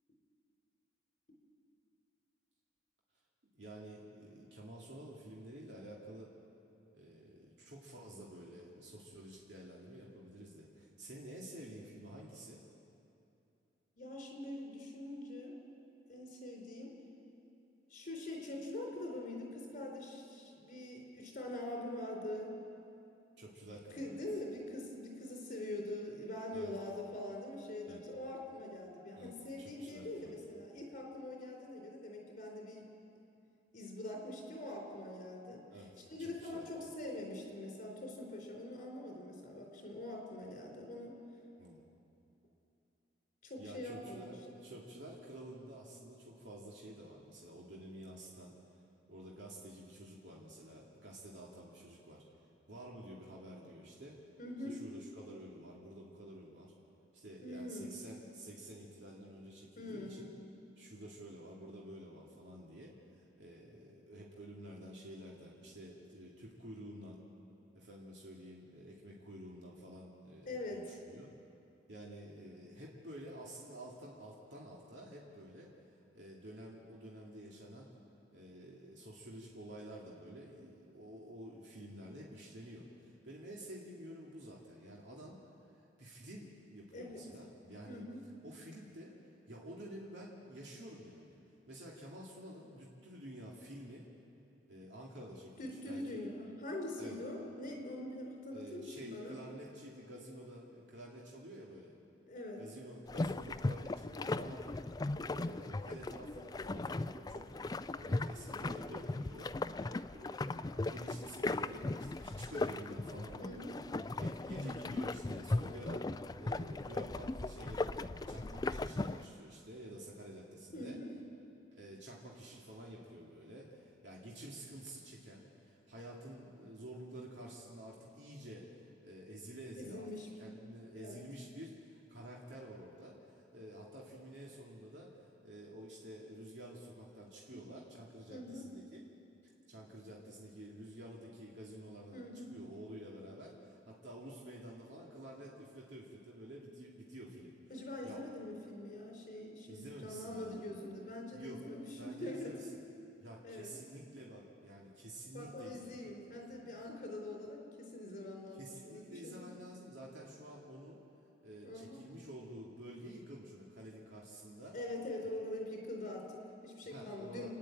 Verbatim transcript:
Yani Kemal Sunal'ın filmleriyle alakalı e, çok fazla böyle sosyolojik değerlendirme yapabiliriz de. Senin en sevdiğin film hangisi? Ya şimdi düşününce en sevdiğim şu şey Çöpçüler Kralı mıydı? Kız kardeş bir üç tane abi vardı. Çöpçüler Kralı. Değil mi? Bir kız bir kızı seviyordu. Vermiyorlardı falan değil mi? Şeyden. Evet. O aklıma geldi. Yani sevdiğim şey değil de mesela. İlk aklıma o geldiğine göre demek ki bende bir iz bırakmış ki o aklıma geldi. Evet. Şimdi Gülü falan çok sevmemiştim mesela. Tosun Paşa onu anlamadım mesela. Bak şimdi o aklıma geldi. Onu çok ya şey yapmamıştım. Çöpçüler Kralı'nda aslında çok fazla şey de var. Mesela o dönemi yansıtan orada gazeteci bir çocuk var mesela. Gazete dağıtan bir çocuk var. Var mı diyor bir haber diyor işte. Hı hı. İşte şurada şu kadar ölüm var, burada bu kadar ölüm var. İşte yani hı hı. seksen seksen ihtilalinden önce çekildiği için şurada şöyle var, burada böyle var falan diye. Ee, hep ölümlerden, şeylerden, işte Türk kuyruğundan, efendime söyleyeyim, ekmek kuyruğundan falan e, evet. düşünüyor. Yani e, hep böyle aslında alttan alttan alta hep böyle e, dönem o dönemde yaşanan e, sosyolojik olaylar da böyle o, o filmlerde hep işleniyor. Benim en sevdiğim yönü bu zaten. Yani adam bir film yapıyor evet. mesela. Yani hı-hı. o filmde ya o dönemi ben yaşıyorum. Mesela Kemal Sunal'ın Düttürü Dünya filmi e, Ankara'da çekilmiş. Düttürü Dünya. Hangisiydi evet. o? Ne? Onu bir hatırlatayım. Ee, şey, klarnetçiydi. Gazinoda klarnet çalıyor ya böyle. Evet. Gazino. Çakmak işi falan yapıyor böyle. Yani geçim sıkıntısı çeken, hayatın zorlukları karşısında artık iyice e, ezile ezile ezilmiş. kendini ezilmiş bir karakter var orada. E, hatta filmin en sonunda da e, o işte Rüzgarlı Sokak'tan çıkıyorlar. Çankırı Caddesi'ndeki Çankırı Caddesi'ndeki Rüzgarlı'daki gazinolardan çıkıyor oğluyla beraber. Hatta Ulus Meydan'da falan klarnet üflete üflete böyle bitiyor, bitiyor film. Acaba izlemedin mi filmi ya? Şey, şey canlanmadı gözümde. Bence de izlemişim. Ya evet. kesinlikle bak. Yani kesinlikle. Bak o izleyeyim. Ben de bir Ankara'da olarak kesin izlemem lazım. Kesinlikle izlemen lazım. Zaten şu an onun e, çekilmiş olduğu bölge yıkılmış. Kalenin karşısında. Evet evet. Orada hep yıkıldı artık. Hiçbir şey kalmadı.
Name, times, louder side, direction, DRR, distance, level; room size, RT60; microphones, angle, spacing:
voice 1, 3.5-6.3 6.9-12.6 23.4-24.2 26.5-26.7 27.8-28.0 29.2-30.4 35.7-36.9 41.6-41.8 43.6-48.5 49.1-52.2 52.7-54.2 54.6-56.7 57.1-60.3 60.8-67.2 67.7-71.3 71.9-75.7 76.1-77.9 78.3-85.4 86.0-88.0 88.4-89.1 89.5-91.4 91.7-94.1 94.7-96.2 97.0-97.2 98.5-101.9 102.6-104.6 105.2-107.5 107.9-109.5 110.1-113.7 114.2-121.0 121.7-130.1 130.4-139.0 139.7-142.2 142.5-147.5 148.0-148.2 149.7-150.7 151.3-151.6 151.9-152.7 153.2-156.8 158.6-161.0 161.4-164.8 166.9-167.5, right 1 dB, 70° right, -3 dB, 2.4 m, -50 dB
voice 2, 14.0-15.6 16.1-17.0 17.9-22.6 23.9-32.9 33.7-35.6 36.1-41.2 43.4-44.4 54.4-54.8 57.4-57.9 59.8-60.3 70.5-71.0 86.9-87.2 87.8-88.2 95.6-99.4 102.3-102.6 108.3-108.6 113.4-113.8 120.7-121.1 129.8-130.3 130.9-131.2 137.5-137.6 138.3-138.7 142.1-142.6 147.7-152.6 153.4-153.8 155.3-159.5 161.6-162.0 164.7-167.5, left 1 dB, 45° left, 1 dB, 4.1 m, -44 dB
sound 1, 103.1-119.3, left 2 dB, 20° left, 0.4 m, -38 dB
29.0 x 10.5 x 8.8 m, 2.6 s
head